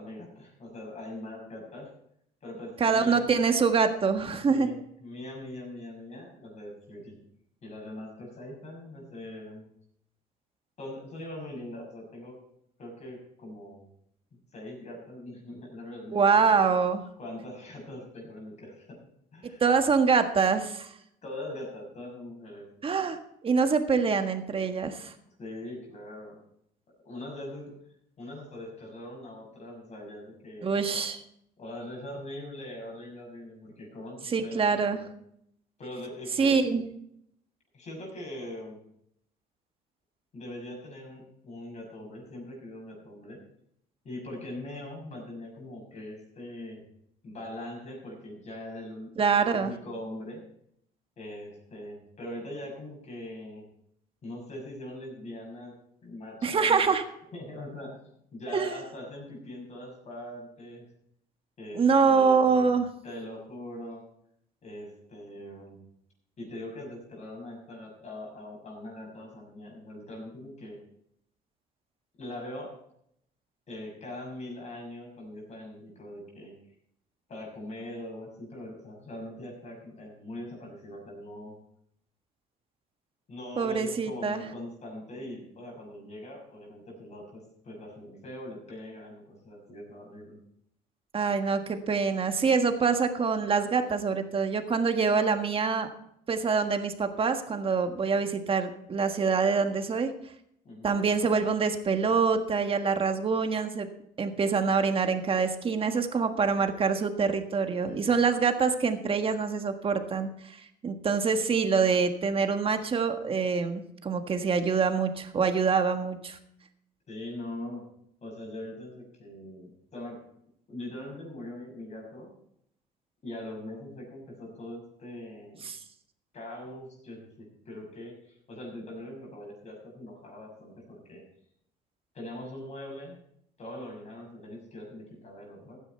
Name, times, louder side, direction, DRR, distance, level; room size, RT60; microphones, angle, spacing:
voice 1, 0.0-1.9 2.4-3.3 4.5-7.2 7.6-9.7 10.8-12.4 12.8-13.8 14.5-16.6 17.2-19.0 19.3-19.6 21.2-22.7 25.4-26.4 27.0-27.7 28.2-30.7 31.6-35.1 35.8-36.6 37.7-38.8 40.3-43.4 44.0-46.8 47.2-50.4 51.2-53.7 54.2-56.9 57.3-58.0 58.3-60.9 61.6-62.7 63.0-64.0 64.6-65.8 66.4-70.8 72.2-72.8 73.7-76.5 77.3-81.6 83.3-90.4 100.6-100.9 107.8-108.1 117.1-117.9 118.2-120.3 120.7-122.3 123.2-125.7 126.3-131.2 132.1-133.2 133.6-135.8, left 1 dB, 40° left, -1 dB, 6.3 m, -42 dB
voice 2, 2.8-4.7 16.1-17.1 19.6-20.9 22.8-23.2 23.4-25.1 30.6-31.2 34.3-35.0 36.4-36.8 49.2-49.7 56.4-57.0 58.5-58.7 61.7-62.9 83.6-84.4 91.1-95.9 96.3-100.1 100.8-103.9 104.2-110.3 110.8-116.4 125.6-125.8, right 5 dB, 35° right, 7 dB, 1.6 m, -25 dB
15.0 x 10.0 x 4.5 m, 0.72 s
cardioid pair, 110°, 17 cm